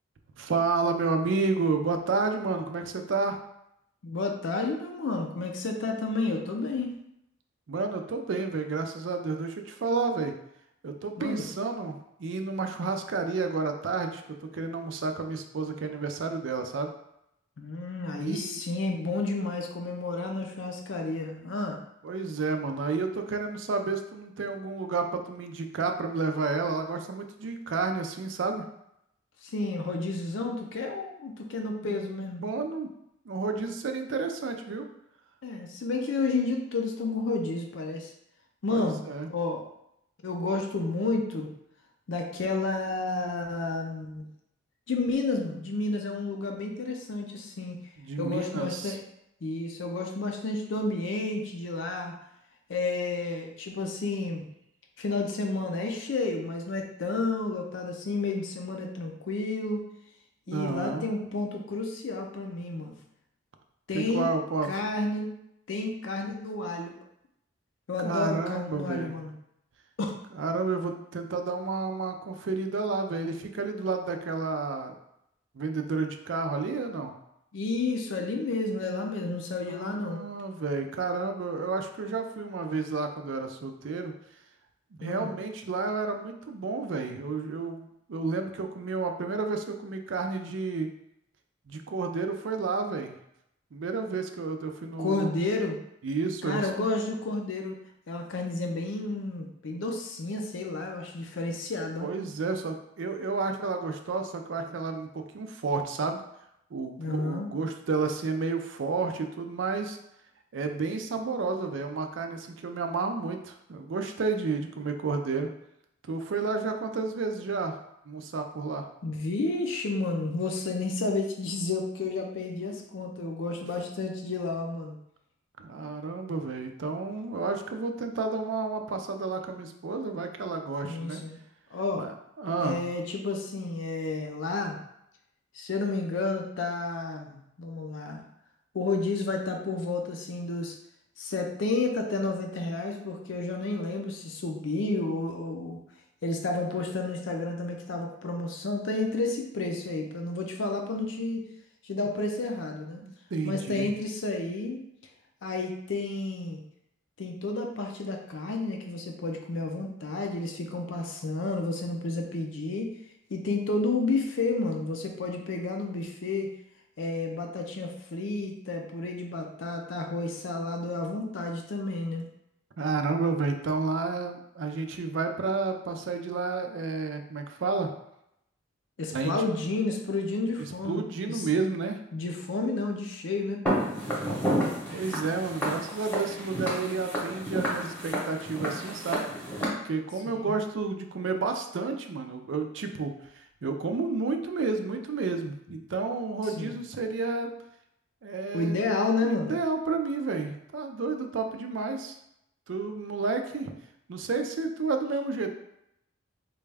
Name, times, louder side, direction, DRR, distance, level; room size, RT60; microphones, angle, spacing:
voice 1, 0.4-3.4 7.7-10.3 10.8-16.9 18.2-18.6 22.0-28.7 31.8-32.9 33.3-34.9 38.7-39.3 48.0-49.0 60.5-61.1 63.9-64.8 68.0-69.1 70.3-75.0 75.5-77.1 79.7-84.1 85.0-90.9 91.7-93.1 93.7-95.3 96.0-96.9 102.0-106.2 106.7-110.0 110.5-115.5 116.1-117.8 118.1-118.9 125.6-131.2 131.9-132.8 153.0-153.9 172.8-177.9 179.1-179.4 180.8-182.0 184.9-189.5 189.8-197.5 198.2-198.8 199.2-202.1 202.7-203.7 204.1-205.5, right 4 dB, 90° right, 6 dB, 0.4 m, -31 dB
voice 2, 4.0-7.0 11.2-11.5 17.6-21.8 29.4-32.4 35.4-38.1 38.6-39.0 39.3-39.6 40.2-41.5 42.1-44.3 44.9-47.8 48.2-49.0 49.4-52.1 52.7-54.4 55.0-59.8 60.5-62.9 63.9-64.3 64.6-65.3 65.7-66.9 67.9-69.3 70.0-70.2 77.5-80.2 85.0-85.3 95.0-95.8 96.4-97.8 98.1-102.1 107.0-107.5 119.0-125.0 130.8-131.4 131.7-132.1 132.6-134.8 135.5-138.2 138.7-140.7 141.2-145.8 146.2-151.4 151.8-153.0 153.4-154.8 155.4-156.6 157.2-162.9 163.3-166.5 167.0-172.3 179.0-181.0 181.3-181.4 182.1-183.8 190.3-190.5 196.5-196.7 198.5-199.5, left 3 dB, 80° left, 3 dB, 0.5 m, -31 dB
Walk footsteps, 183.7-189.7, equal, 10° left, 0.8 m, -31 dB
4.0 x 2.3 x 3.3 m, 0.78 s
head